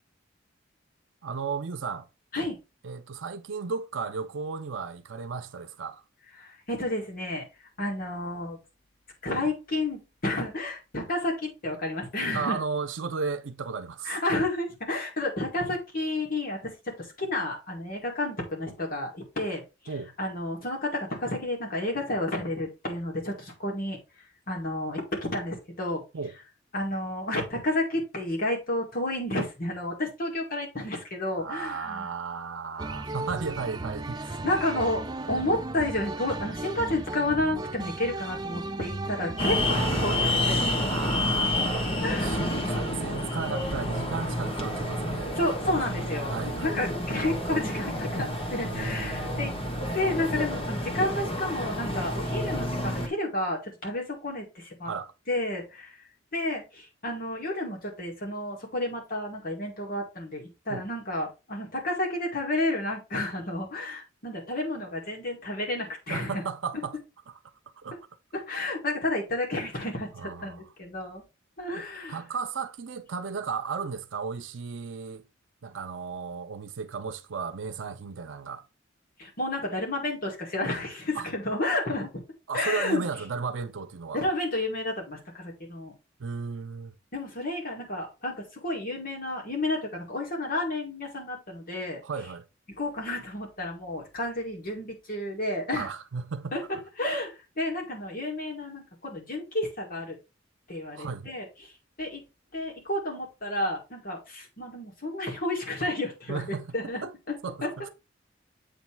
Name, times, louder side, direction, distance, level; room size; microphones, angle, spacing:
voice 1, 1.2-2.1 2.8-6.0 12.3-14.2 19.9-20.1 26.1-26.3 31.4-34.4 39.7-41.9 42.2-45.3 45.9-46.8 48.6-49.8 54.8-55.1 60.7-60.9 66.1-67.0 67.8-68.0 70.1-70.6 71.7-71.8 72.1-75.2 75.6-78.7 81.2-81.3 82.5-84.2 86.2-86.9 92.0-92.4 95.7-96.6 100.9-101.3 106.3-106.8 107.0-107.1 107.4-107.9, right 5 dB, 80° right, 0.6 m, -35 dB
voice 2, 6.4-7.4 7.8-8.6 9.2-12.6 14.0-24.0 24.5-26.0 26.7-32.1 34.4-40.1 40.4-40.7 42.0-42.4 45.3-49.5 49.9-54.9 55.3-56.0 56.3-66.4 68.3-71.2 71.6-72.2 79.2-82.1 82.5-83.1 84.1-85.9 87.1-92.0 92.8-95.9 96.5-96.6 97.0-100.2 100.7-101.7 102.0-102.2 102.5-107.0 107.3-107.4 107.6-107.7, left 1 dB, 50° left, 2.1 m, -31 dB
sound 1, 32.8-40.4, right 2 dB, 20° right, 0.6 m, -35 dB
sound 2, 39.4-53.1, left 1 dB, 30° left, 1.6 m, -29 dB
8.0 x 3.1 x 4.6 m
head